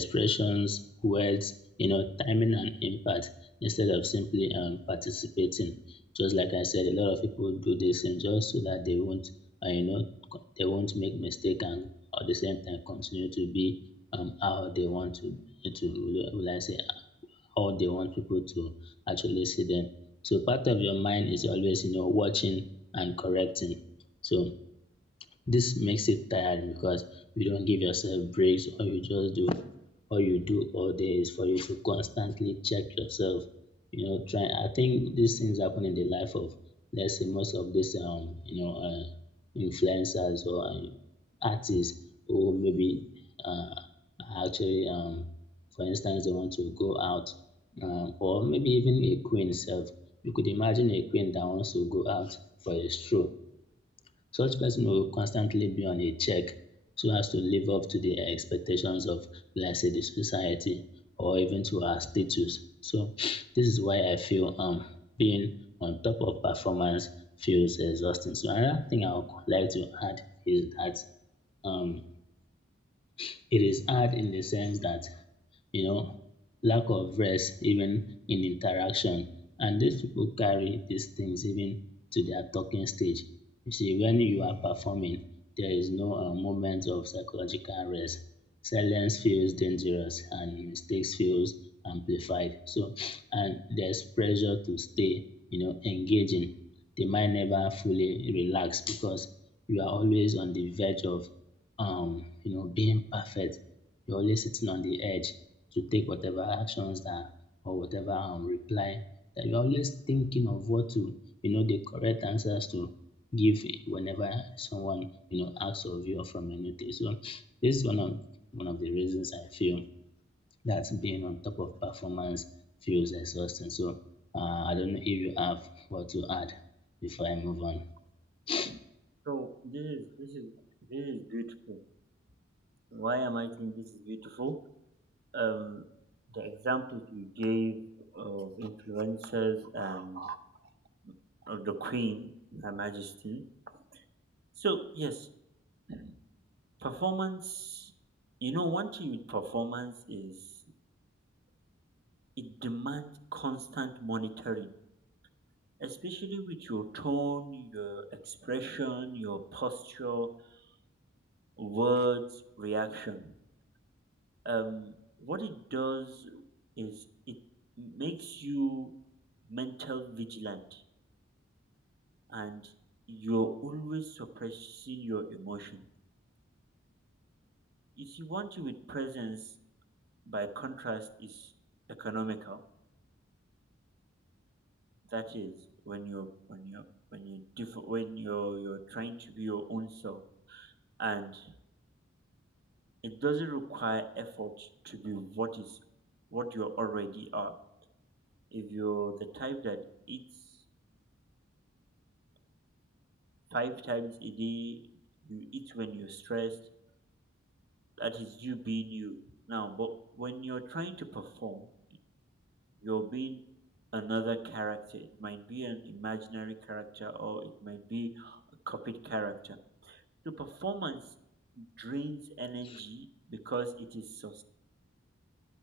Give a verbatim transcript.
expressions, words, you know, timing and impact instead of simply um, participating. Just like I said, a lot of people do this and just so that they won't, uh, you know, they won't make mistake and at the same time continue to be um, how they want to, to will I say, how they want people to actually see them. So part of your mind is always, you know, watching and correcting. So this makes it tired because you don't give yourself breaks, or you just do all you do all day is for you to constantly check yourself. You know, try. I think these things happen in the life of, let's say, most of these um you know uh, influencers or uh, artists who maybe uh, actually um for instance they want to go out, um, or maybe even a queen self. You could imagine a queen that wants to go out for a stroll. Such person will constantly be on a check so as to live up to the expectations of, let's say, the society or even to our status. So this is why I feel um being on top of performance feels exhausting. So another thing I would like to add is that um it is hard in the sense that, you know, lack of rest even in interaction, and these people carry these things even to their talking stage. You see, when you are performing, there is no uh, moment of psychological rest. Silence feels dangerous and mistakes feels amplified. So, and there's pressure to stay, you know, engaging. The mind never fully relax because you are always on the verge of, um, you know, being perfect. You're always sitting on the edge to take whatever actions that or whatever um, reply that you're always thinking of what to, you know, the correct answers to give whenever someone, you know, asks of you or from anything. So this is one of one of the reasons I feel that being on top of performance feels exhausting. So uh, I don't know if you have what to add before I move on. So this is this is this is beautiful. Why am I saying this is beautiful? Um, the examples you gave of influencers and of the Queen, Her Majesty. So yes, performance. You know, one thing with performance is it demands constant monitoring, especially with your tone, your expression, your posture, words, reaction. Um, what it does is it makes you mental vigilant, and you're always suppressing your emotion. If you want to with presence, by contrast, is economical. That is when you're when you're when you're different when you're you're trying to be your own self, and it doesn't require effort to be what is what you already are. If you're the type that eats five times a day, you eat when you're stressed, that is you being you. Now, but when you're trying to perform, you're being another character. It might be an imaginary character or it might be a copied character. The performance drains energy because it is sus-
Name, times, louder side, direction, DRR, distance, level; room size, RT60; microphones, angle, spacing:
voice 1, 0.0-1.5 1.8-3.3 3.6-9.2 9.6-10.0 10.3-13.8 14.1-17.0 17.6-19.9 20.2-22.7 22.9-23.8 24.2-24.6 25.5-29.6 30.1-33.5 33.9-36.5 36.9-39.1 39.5-41.0 41.4-41.9 42.3-43.1 43.4-43.9 44.2-45.3 45.8-47.3 47.7-49.9 50.2-52.4 52.6-53.3 54.3-56.6 57.0-60.8 61.2-65.5 65.8-67.1 67.4-71.0 71.6-72.0 73.2-75.2 75.7-76.1 76.6-79.3 79.6-81.8 82.1-83.2 83.7-85.2 85.6-88.2 88.6-91.5 91.8-95.2 95.5-96.5 97.0-99.3 99.7-101.3 101.8-103.6 104.1-105.3 105.7-107.3 107.6-109.0 109.4-111.1 111.4-112.9 113.3-118.2 118.5-119.8 120.6-122.4 122.8-124.0 124.3-126.6 127.0-127.8 128.5-128.7 222.6-222.8, left 2 dB, 25° left, 10 dB, 0.4 m, -30 dB
voice 2, 129.3-130.5 130.9-131.8 132.9-134.5 135.3-135.8 136.3-137.8 138.1-140.4 141.0-141.1 141.4-143.4 144.6-145.3 145.9-146.1 146.8-147.9 148.4-150.4 152.4-154.7 155.8-160.3 161.6-162.2 162.6-163.3 164.4-164.9 165.2-166.4 166.8-167.0 167.8-168.9 169.5-170.8 172.3-172.7 173.1-175.8 178.0-179.4 180.3-181.5 182.0-182.6 185.1-185.6 185.9-186.8 187.1-190.2 190.5-190.7 191.0-191.5 193.0-195.8 196.3-197.5 198.5-199.8 200.1-200.2 203.5-204.8 205.2-206.6 208.0-209.2 209.5-211.7 212.8-213.4 213.9-218.4 218.7-219.6 219.8-220.0 220.4-221.0 221.6-224.4, right 3 dB, 50° right, 9 dB, 0.7 m, -36 dB
11.0 x 8.1 x 4.5 m, 0.86 s
head